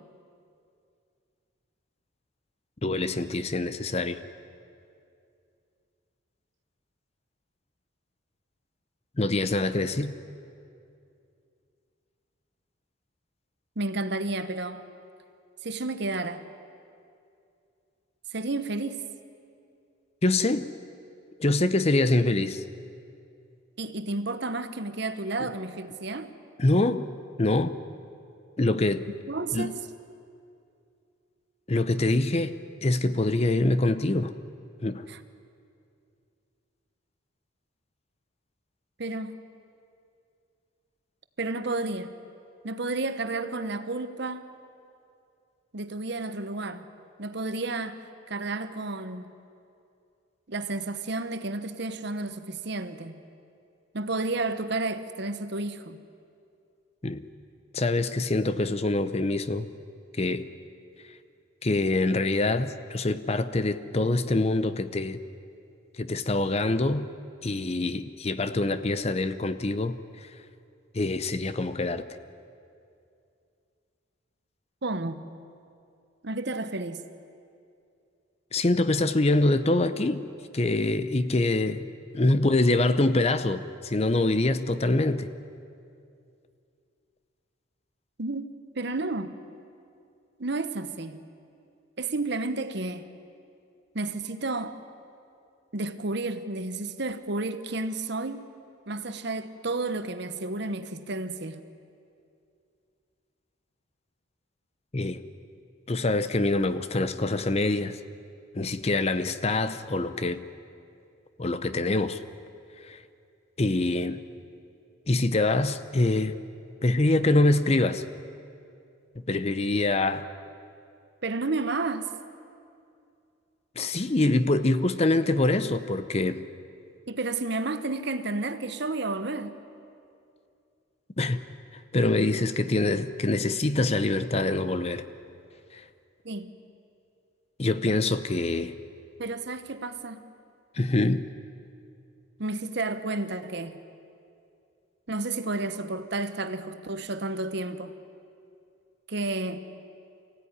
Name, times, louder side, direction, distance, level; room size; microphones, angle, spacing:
voice 1, 2.8-4.2 9.2-10.1 20.2-20.7 21.4-22.6 25.4-25.5 26.6-27.0 27.4-27.7 28.6-29.1 29.5-29.7 31.7-32.5 32.8-34.3 34.8-35.0 57.0-57.2 57.7-59.7 60.2-60.5 61.6-65.2 66.0-67.1 67.4-70.0 70.9-72.0 78.5-80.2 80.5-81.9 82.1-85.3 104.9-105.2 105.9-108.0 108.5-110.4 111.4-112.2 112.8-113.0 113.6-114.2 115.1-116.4 116.8-118.0 119.3-120.3 123.8-126.4 131.2-131.4 131.9-135.0 135.7-135.8 137.6-138.7 140.7-141.3, left 2 dB, 30° left, 0.7 m, -25 dB
voice 2, 13.8-14.8 15.6-16.4 18.3-19.0 23.8-26.3 29.3-29.8 35.1-35.2 39.0-39.4 41.4-42.1 42.6-44.6 45.7-46.9 47.2-49.3 50.5-53.2 53.9-56.0 74.8-75.2 76.2-77.0 88.2-88.5 88.7-89.4 90.4-91.2 92.0-93.0 93.9-94.8 95.7-98.5 98.9-101.6 121.2-122.1 127.1-129.5 136.2-136.5 139.2-140.3 142.4-143.8 145.1-147.9 149.1-149.6, right 2 dB, 55° right, 1.1 m, -31 dB
24.0 x 16.0 x 9.8 m
head